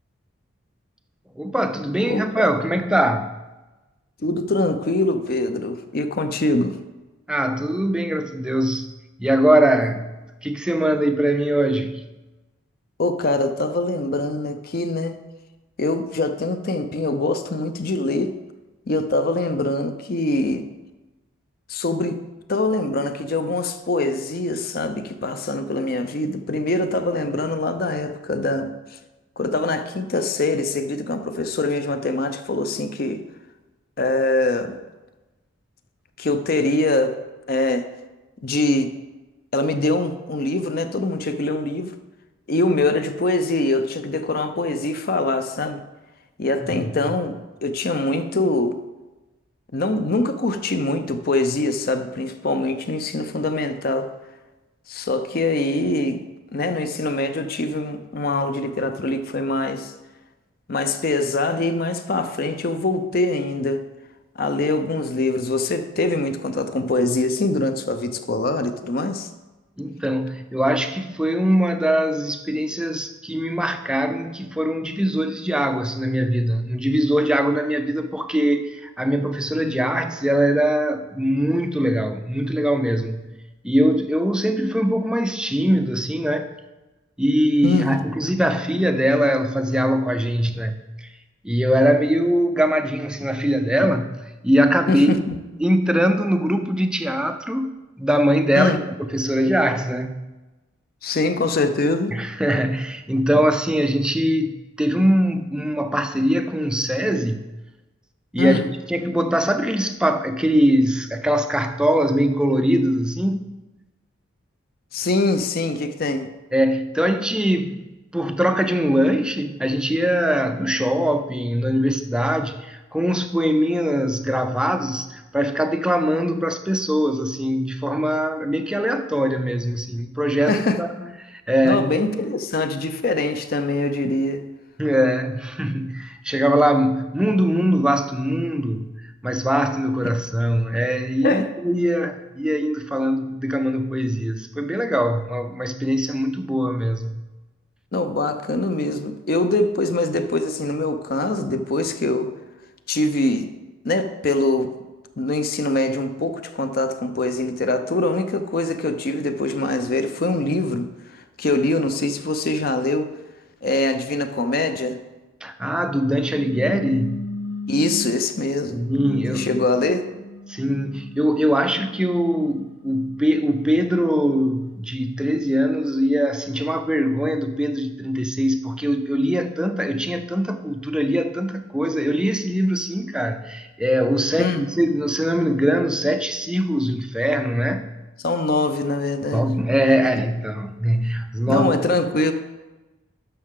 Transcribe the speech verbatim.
Opa, tudo bem, Rafael? Como é que tá? Tudo tranquilo, Pedro. E contigo? Ah, tudo bem, graças a Deus. E agora, o que que você manda aí pra mim hoje? Ô, cara, eu tava lembrando aqui, né? Eu já tenho um tempinho, eu gosto muito de ler, e eu tava lembrando que sobre, tava lembrando aqui de algumas poesias, sabe, que passaram pela minha vida. Primeiro eu tava lembrando lá da época da quando eu tava na quinta série, você acredita que uma professora minha de matemática falou assim que que eu teria é, de. Ela me deu um, um livro, né? Todo mundo tinha que ler um livro. E o meu era de poesia. E eu tinha que decorar uma poesia e falar, sabe? E até então eu tinha muito. Não, nunca curti muito poesia, sabe? Principalmente no ensino fundamental. Só que aí, né, no ensino médio eu tive um- uma aula de literatura ali que foi mais mais pesada e mais para frente eu voltei ainda a ler alguns livros. Você teve muito contato com poesia assim durante sua vida escolar e tudo mais? Então, eu acho que foi uma das experiências que me marcaram, que foram divisores de água assim, na minha vida. Um divisor de água na minha vida porque a minha professora de artes, ela era muito legal, muito legal mesmo. E eu, eu sempre fui um pouco mais tímido, assim, né? E, a- Hum, inclusive, a filha dela, ela fazia aula com a gente, né? E eu era meio gamadinho assim na filha dela e acabei entrando no grupo de teatro da mãe dela, que é hum, professora de artes, né? sim, com certeza. Então, assim, a gente teve um- uma parceria com o SESI e a gente Hum, tinha que botar, sabe aqueles, pa- aqueles aquelas cartolas meio coloridas assim? sim, sim, o que que tem? Então a gente, por troca de um lanche, a gente ia no shopping, na universidade, com uns poeminhas gravados para ficar declamando para as pessoas, assim, de forma meio que aleatória mesmo, assim, um projeto. Não, bem interessante, diferente também, eu diria. É, chegava lá, mundo, mundo, vasto mundo, mais vasto meu coração. É, e ia, ia indo falando, declamando poesias. Foi bem legal, uma, uma experiência muito boa mesmo. Não, bacana mesmo. Eu depois, mas depois, assim, no meu caso, depois que eu tive, né, pelo, no ensino médio, um pouco de contato com poesia e literatura, a única coisa que eu tive depois de mais velho foi um livro que eu li, eu não sei se você já leu, é A Divina Comédia. Ah, do Dante Alighieri? Isso, esse mesmo. Sim, Você eu, chegou a ler? sim, eu, eu acho que o, o, Pe- o Pedro de treze anos ia sentir uma vergonha do Pedro de trinta e seis porque eu, eu lia tanta, eu tinha tanta cultura, lia tanta coisa. Eu li esse livro assim, cara. É, os sete, se Hum, se não me engano, os sete círculos do inferno, né? São nove, na verdade. Nove- É, é, então, né? Os Não, nove, é tranquilo.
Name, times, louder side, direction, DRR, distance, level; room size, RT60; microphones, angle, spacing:
voice 1, 1.4-3.3 7.3-8.9 9.2-12.1 46.6-46.7 69.8-83.3 83.6-86.5 87.2-91.1 91.4-95.2 95.6-100.2 102.1-107.5 108.3-113.5 116.5-117.9 118.1-131.9 134.8-139.0 139.2-147.2 165.4-167.3 168.7-169.5 170.5-187.9 189.3-191.7, equal, 5° right, 8 dB, 0.4 m, -22 dB
voice 2, 4.2-6.8 13.0-15.2 15.8-18.4 18.9-20.7 21.7-22.2 22.5-28.7 29.4-33.2 34.0-34.8 36.2-37.2 37.5-37.9 38.4-38.9 39.5-41.9 42.5-45.8 46.4-48.8 49.7-54.1 54.9-59.9 60.7-63.9 64.4-69.3 79.6-79.8 87.6-88.0 94.9-95.4 98.5-98.8 101.0-102.1 108.4-108.7 114.9-116.3 130.5-130.8 131.6-134.4 141.2-141.5 147.9-152.3 152.9-153.5 153.8-154.7 155.2-163.1 163.6-165.0 167.7-168.8 169.3-170.0 184.4-184.6 188.2-189.5 191.5-192.3, left 2 dB, 45° left, 9 dB, 0.6 m, -23 dB
sound 1, 166.2-168.3 168.9-171.6 172.2-174.5, left 3 dB, 85° left, 0.9 m, -35 dB
11.0 x 6.4 x 3.7 m, 1.1 s
head